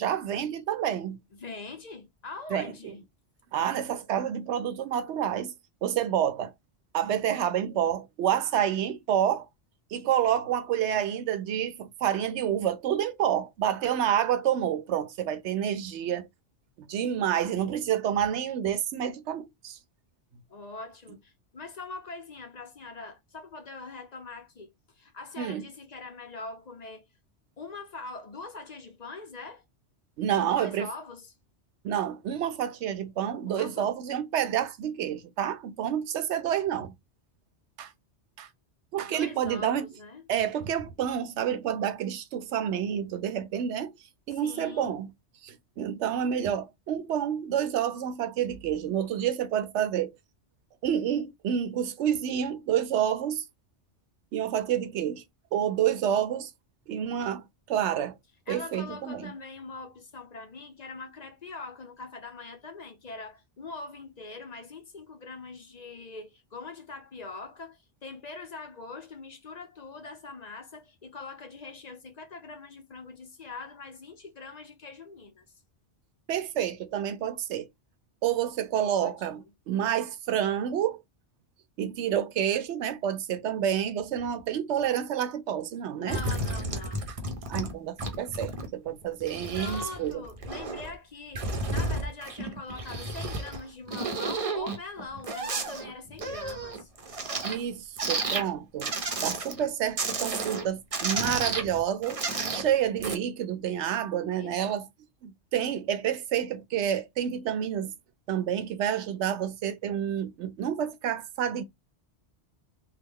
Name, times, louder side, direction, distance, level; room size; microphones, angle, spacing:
voice 1, 0.0-1.2 2.5-2.7 3.5-5.5 5.8-6.5 6.9-9.5 9.9-16.3 16.8-19.8 25.4-25.6 30.2-30.9 31.8-36.9 37.8-37.9 38.4-38.5 38.9-39.8 40.3-43.9 44.3-45.1 45.4-50.1 50.8-53.4 54.3-55.2 55.5-56.5 56.9-58.1 58.5-59.3 76.3-77.7 78.2-79.4 79.7-81.0 81.8-86.2 87.5-90.2 97.4-98.9 99.2-102.2 102.5-104.9 105.2-107.9 108.3-111.6, right 9 dB, 80° right, 0.9 m, -29 dB
voice 2, 1.3-3.0 20.5-27.1 27.6-29.6 30.3-31.3 33.5-33.9 39.0-40.2 44.3-45.0 58.5-75.4 78.7-79.5 86.0-87.1 89.5-96.9 104.3-104.9, left 3 dB, 45° left, 0.6 m, -43 dB
sound 1, 86.1-87.7 88.0-88.7 89.0-90.9 91.3-93.6 93.9-97.6 98.0-98.4 98.8-99.7 100.0-100.7 100.9-102.6 103.0-103.2, right 2 dB, 40° right, 0.6 m, -32 dB
3.2 x 2.2 x 3.5 m
omnidirectional pair, 1.2 m